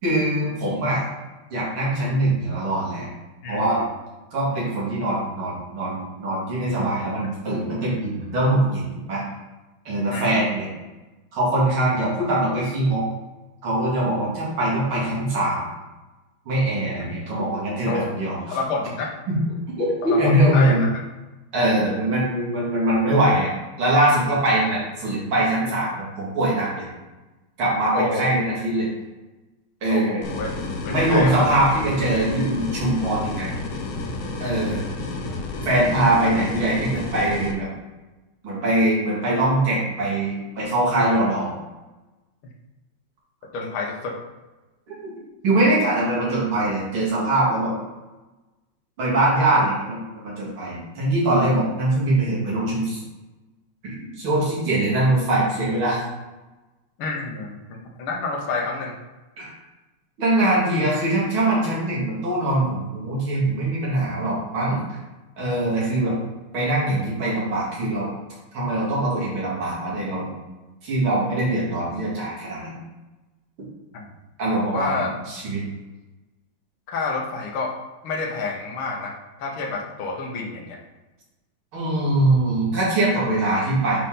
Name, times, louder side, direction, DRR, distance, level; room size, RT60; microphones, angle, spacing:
voice 1, 0.0-1.1 1.5-3.1 3.5-3.8 4.3-8.8 9.1-9.2 9.8-10.7 11.3-13.0 13.6-15.7 16.5-18.6 19.3-19.4 19.8-20.9 21.5-23.5 23.8-26.9 27.6-28.9 29.8-30.2 30.9-33.5 34.4-34.8 35.6-37.7 38.4-41.5 44.9-45.1 45.4-47.7 49.0-53.0 53.8-56.0 59.4-59.5 60.2-65.0 65.4-66.2 66.5-68.1 68.5-70.4 70.8-72.8 74.4-75.6 81.7-84.0, right 1 dB, 75° right, -6 dB, 3.1 m, -22 dB
voice 2, 3.4-3.8 10.1-10.4 17.0-17.1 17.9-18.1 18.5-19.2 20.1-20.9 27.9-28.3 29.9-30.5 30.9-31.6 32.1-32.3 34.4-35.0 43.5-44.2 57.0-58.9 73.9-74.1 74.6-75.1 76.9-77.8 78.0-79.1 79.4-80.8, left 3 dB, 75° left, 0 dB, 1.9 m, -28 dB
sound 1, 30.2-37.5, left 2 dB, 60° left, 1.0 m, -31 dB
8.2 x 4.1 x 3.8 m, 1.1 s
omnidirectional pair, 2.3 m